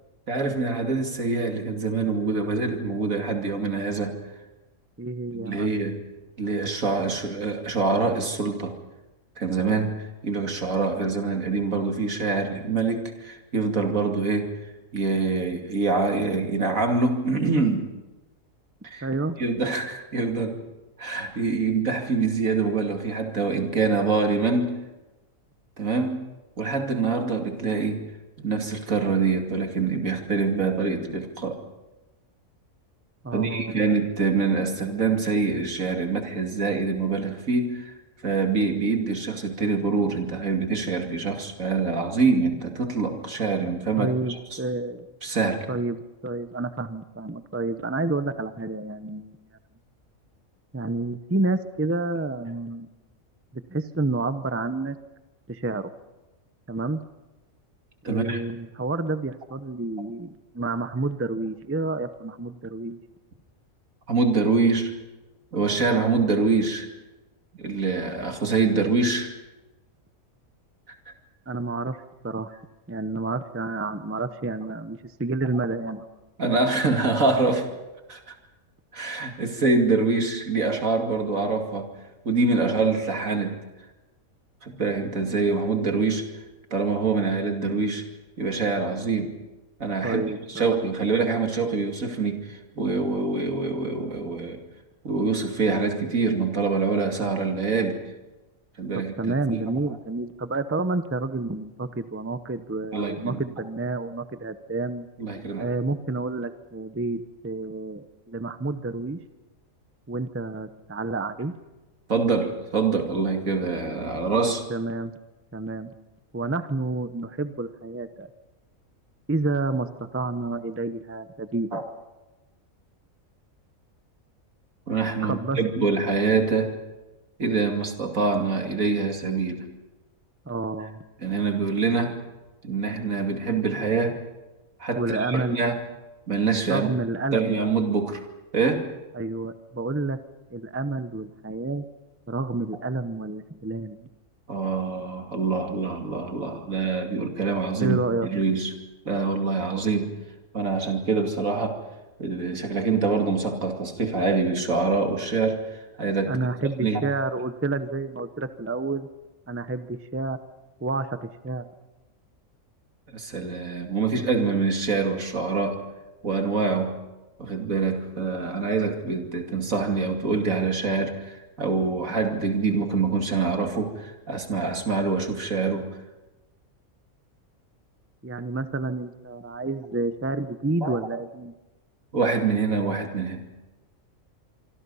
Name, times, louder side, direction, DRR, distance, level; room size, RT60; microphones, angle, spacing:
voice 1, 0.3-4.2 5.3-6.0 6.4-8.8 9.4-14.5 14.9-17.9 18.8-19.1 19.4-20.6 21.0-24.8 25.8-26.3 26.6-28.0 28.4-31.6 33.3-37.9 38.2-44.1 44.5-44.6 45.2-45.7 58.0-58.4 64.1-64.9 65.5-66.9 67.6-69.3 76.4-77.7 78.1-78.2 78.9-81.9 82.2-83.6 84.6-86.3 86.7-88.1 88.4-89.4 89.8-90.2 90.5-94.6 95.0-98.0 98.8-99.6 102.9-103.4 105.2-105.7 112.1-114.6 121.7-121.8 124.9-126.7 127.4-129.6 131.2-132.2 132.6-134.2 134.8-135.8 136.3-136.9 137.3-138.2 138.5-138.9 144.5-148.7 149.0-150.1 150.5-151.8 152.2-156.4 156.8-157.0 163.1-165.8 166.2-167.0 167.4-175.9 180.8-181.0 182.1-183.5, right 4 dB, 70° right, 4 dB, 2.9 m, -25 dB
voice 2, 5.0-5.7 19.0-19.4 33.2-33.8 44.0-45.1 45.7-49.6 50.7-52.9 53.5-55.0 55.5-55.9 56.7-57.0 58.1-63.0 71.5-71.9 72.2-72.5 72.9-76.0 90.0-90.8 93.7-93.8 98.9-105.1 105.6-109.2 110.1-111.5 114.7-115.1 115.5-115.9 116.3-118.3 119.3-121.8 125.2-125.6 130.5-131.0 135.0-135.7 136.7-137.6 139.1-140.2 140.5-141.8 142.3-144.1 147.8-148.3 156.3-159.1 159.5-160.4 160.8-161.7 178.2-181.5, right 3 dB, 15° right, 11 dB, 0.7 m, -29 dB
25.5 x 25.0 x 5.6 m, 1.1 s
omnidirectional pair, 1.5 m